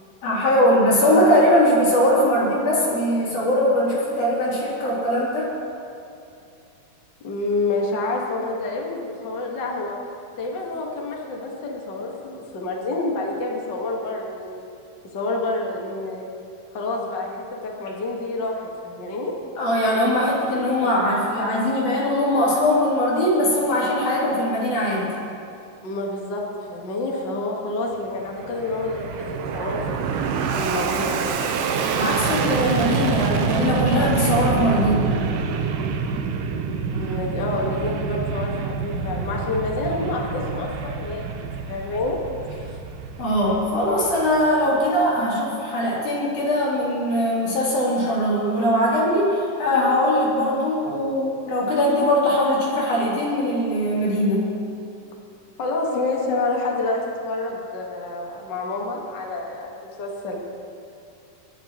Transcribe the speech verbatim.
حاجه اقول، بس هم تقريبا مش بيصوروا في ماربين بس، بيصوروا بنشوف تقريبا شركه والكلام ده. مش عارفه، هو تقريبا بيصوروا، لا هو تقريبا هو كام واحده بس اللي صوروا في مارزين، بعد كده بيصوروا بره، بيصوروا بره لان خلاص بقى الحته بتاعت مارزين دي راحت، فاهماني؟ اه يعني هم حته ان هم عايزين يبينوا ان هم اصلهم من مارزين بس هم عايشين حياتهم في المدينه عادي. ما بالظبط، فاهماني؟ فهو خلاص يعني اعتقد ان هو اه خلاص، انا لو كده هشوف حلقتين كده من مسلسل المشردون، ولو عجبني هقول لك برضه، لو كده انت برضه حاولي تشوفي حلقتين من المدينه. خلاص ماشي، انا هروح دلوقتي اتفرج مع ماما على مسلسل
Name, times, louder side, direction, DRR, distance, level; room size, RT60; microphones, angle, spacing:
voice 1, 0.2-5.5 19.6-25.1 32.0-35.1 43.2-54.5, equal, 50° left, -7 dB, 4.2 m, -21 dB
voice 2, 7.2-10.0 10.4-14.6 15.1-16.3 16.7-17.3 17.6-19.3 25.8-30.0 30.5-31.4 36.9-41.2 41.7-42.2 55.6-60.4, left 2 dB, 80° left, -1 dB, 0.9 m, -28 dB
Fixed-wing aircraft airplane, 28.1-44.7, right 5 dB, 80° right, 1.9 m, -26 dB
25.0 x 10.5 x 3.0 m, 2.7 s
omnidirectional pair, 4.6 m